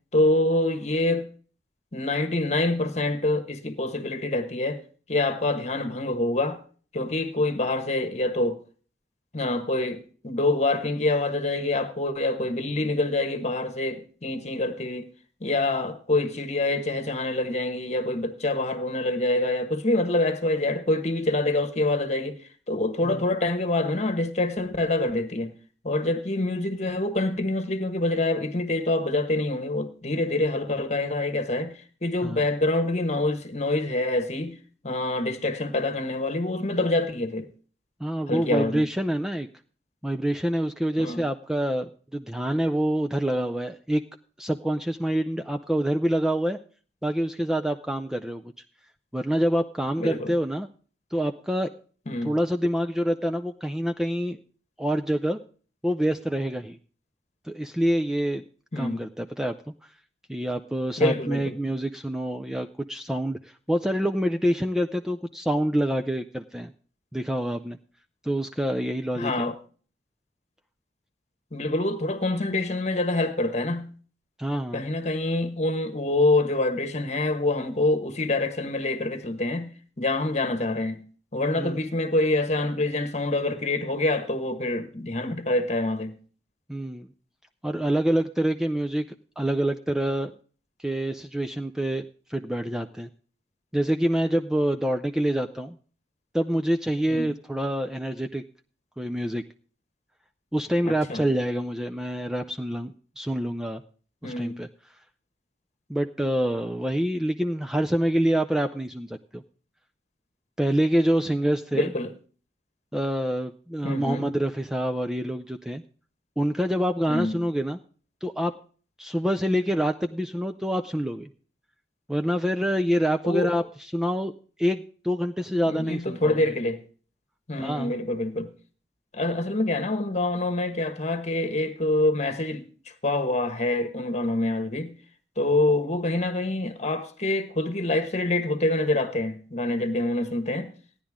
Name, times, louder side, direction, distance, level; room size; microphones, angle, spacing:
voice 1, 0.1-1.3 1.9-4.8 5.1-6.6 6.9-8.6 9.3-15.1 15.4-22.4 22.7-25.5 25.8-34.6 34.8-37.5 38.3-38.8 41.0-41.2 50.0-50.3 52.1-52.3 58.7-59.0 61.0-61.5 69.1-69.6 71.5-73.9 74.7-81.0 81.3-86.1 97.1-97.3 100.8-101.3 104.2-104.6 111.7-112.1 113.8-114.3 117.1-117.4 123.2-123.5 125.7-126.8 127.5-128.5 129.1-132.7 133.0-135.0 135.4-140.7, left 2 dB, 40° left, 1.3 m, -26 dB
voice 2, 38.0-39.5 40.0-44.0 44.4-46.6 47.0-48.4 49.1-50.7 51.1-51.7 52.2-54.4 54.8-55.4 55.8-56.8 57.5-58.4 58.8-59.5 60.3-63.4 63.7-66.7 67.1-67.8 68.2-69.5 74.4-74.8 81.6-81.8 86.7-87.1 87.6-89.1 89.4-90.3 90.8-92.0 92.3-93.1 93.7-95.8 96.3-98.4 99.0-99.4 100.5-103.8 104.2-104.7 105.9-109.4 110.6-111.9 112.9-115.8 116.4-117.8 118.2-118.5 119.0-121.3 122.1-124.3 124.6-126.5 127.6-127.9, equal, 5° right, 0.4 m, -26 dB
16.0 x 10.0 x 3.6 m
head